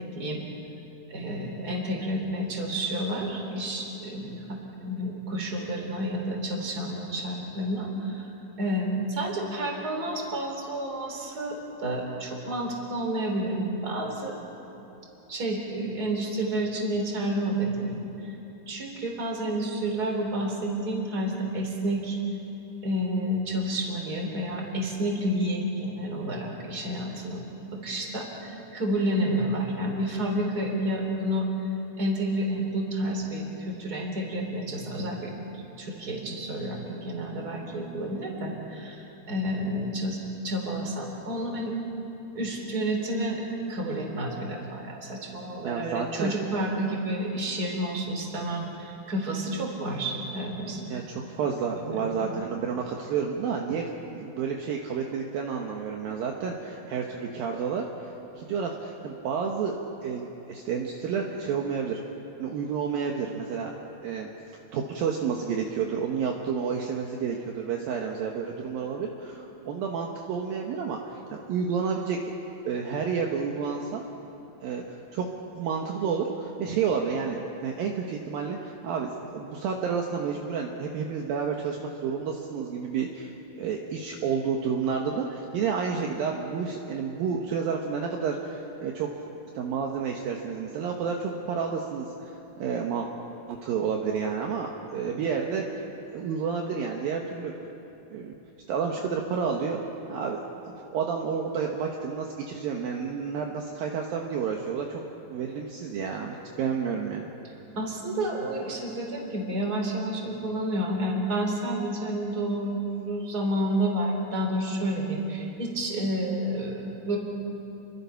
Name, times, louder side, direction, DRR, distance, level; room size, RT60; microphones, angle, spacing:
voice 1, 1.1-4.4 4.8-8.3 8.6-14.4 15.3-18.4 18.7-22.2 22.8-27.4 27.8-31.5 32.0-35.3 35.8-40.2 40.4-41.7 42.3-43.4 43.7-50.9 51.8-52.0 52.2-52.4 107.8-117.2, right 1 dB, 25° right, 1 dB, 3.5 m, -30 dB
voice 2, 45.6-46.3 50.9-62.0 62.4-63.7 64.0-72.3 72.7-74.0 74.6-74.8 75.1-75.3 75.6-83.3 83.6-89.1 89.5-93.1 93.5-95.8 96.1-97.5 98.1-98.3 98.7-99.8 100.1-100.4 100.8-105.0 105.3-107.2, right 6 dB, 70° right, 1 dB, 2.7 m, -30 dB
30.0 x 23.5 x 5.8 m, 3.0 s
omnidirectional pair, 4.8 m